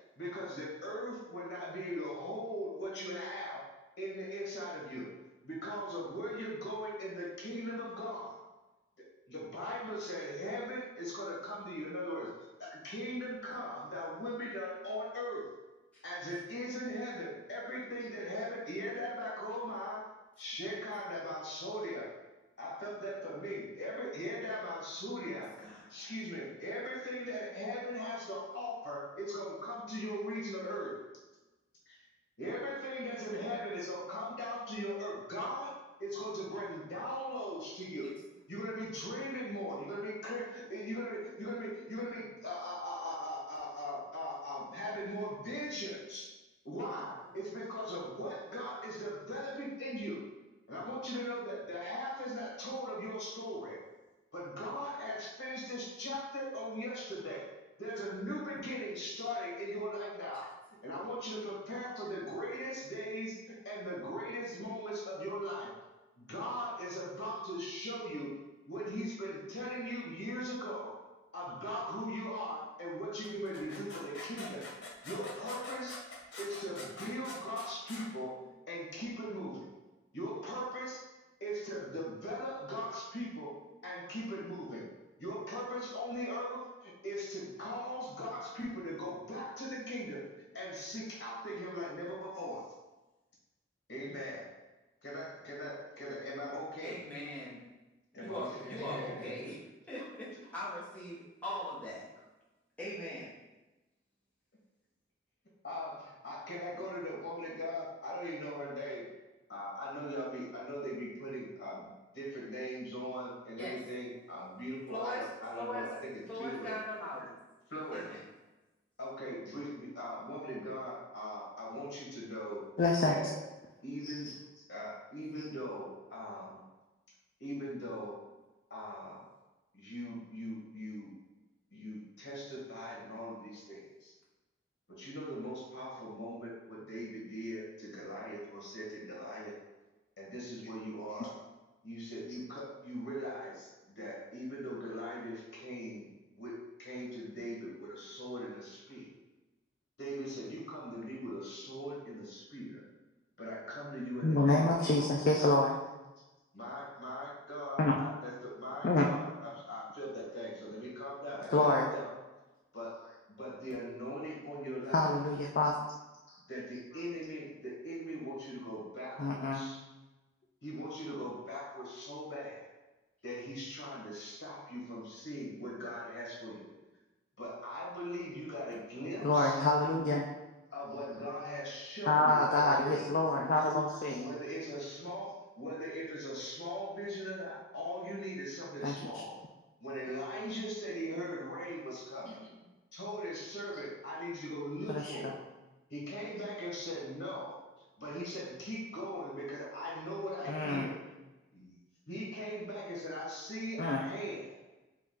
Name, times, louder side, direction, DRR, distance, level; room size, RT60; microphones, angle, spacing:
voice 1, 0.2-3.6 4.0-5.1 5.4-8.4 9.3-12.3 12.6-15.5 16.0-20.1 20.4-22.1 22.6-25.5 25.9-31.0 31.9-32.0 32.4-35.7 36.0-38.1 38.5-46.3 46.6-50.2 50.7-53.8 54.3-57.5 57.8-60.5 60.8-65.7 66.2-68.3 68.7-71.0 71.3-74.6 75.0-76.0 76.4-78.3 78.7-79.7 80.1-81.0 81.4-83.5 83.8-84.8 85.2-90.2 90.5-92.6 93.9-94.4 95.0-97.0 98.1-99.5 105.6-109.0 109.5-116.7 117.7-118.0 119.0-122.6 123.0-123.4 123.8-124.4 124.7-126.6 127.4-128.2 128.7-129.2 129.7-131.1 131.7-134.1 135.0-139.5 140.2-141.3 141.8-149.1 150.0-152.8 153.4-155.2 156.5-162.1 162.7-165.2 166.3-169.8 170.6-172.7 173.2-176.7 177.4-179.6 180.7-183.1 183.4-183.7 184.0-189.4 189.8-192.4 192.9-195.4 195.9-197.6 198.0-200.9 201.5-201.8 202.1-204.5, equal, 70° left, -4 dB, 1.3 m, -40 dB
voice 2, 25.6-25.9 38.0-38.1 60.3-60.5 96.8-97.7 98.2-99.6 99.9-102.0 102.8-103.3 113.6-113.7 114.9-115.3 115.5-115.9 116.3-117.4 117.9-118.2 140.6-140.7 141.1-141.2 192.2-192.5, left 1 dB, 10° left, -9 dB, 1.0 m, -41 dB
sound 1, 73.2-78.1, left 2 dB, 90° left, 0.9 m, -45 dB
voice 3, 122.8-123.2 124.0-124.2 154.2-155.8 157.8-157.9 158.8-159.1 161.5-161.9 164.9-165.7 169.2-169.6 179.2-180.2 182.1-184.2 188.8-188.9 194.9-195.3 200.5-200.9 203.8-204.0, left 2 dB, 50° left, 1 dB, 0.3 m, -28 dB
4.6 x 2.4 x 3.6 m, 1.1 s
head